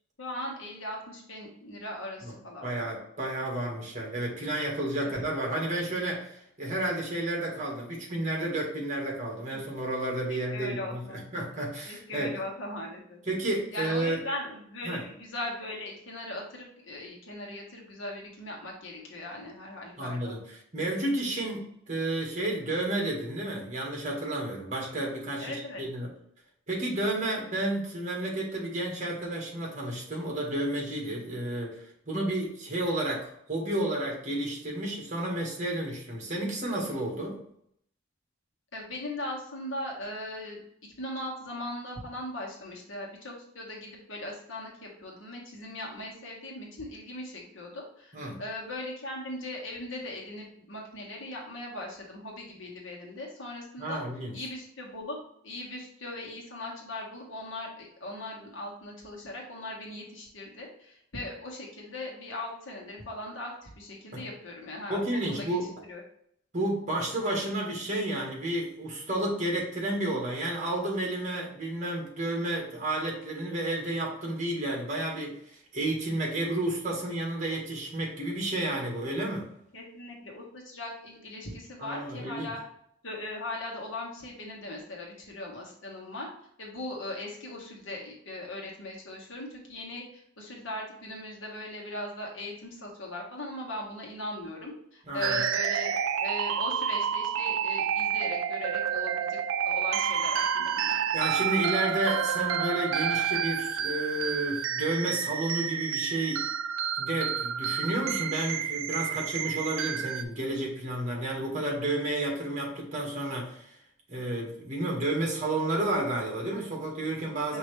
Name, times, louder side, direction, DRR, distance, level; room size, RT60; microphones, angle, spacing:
voice 1, 0.2-2.7 5.0-5.2 10.3-11.2 11.8-13.2 13.7-20.3 25.4-25.8 38.7-54.0 54.3-55.2 55.4-65.6 65.9-66.0 79.7-82.6 83.0-86.3 86.6-99.4 99.6-101.0 117.5-117.6, left 1 dB, 75° left, -2 dB, 1.4 m, -39 dB
voice 2, 2.2-11.0 11.3-12.4 13.3-14.2 14.8-15.0 20.0-26.1 26.7-31.8 32.1-37.4 48.1-48.4 53.8-54.3 64.1-64.2 64.9-65.7 66.5-79.5 81.8-82.5 95.1-95.4 101.1-106.4 107.0-113.7 114.1-117.6, right 1 dB, 40° right, -1 dB, 1.5 m, -31 dB
sound 1, 95.2-110.2, right 8 dB, 85° right, 0.4 m, -29 dB
5.6 x 2.9 x 3.1 m, 0.71 s
head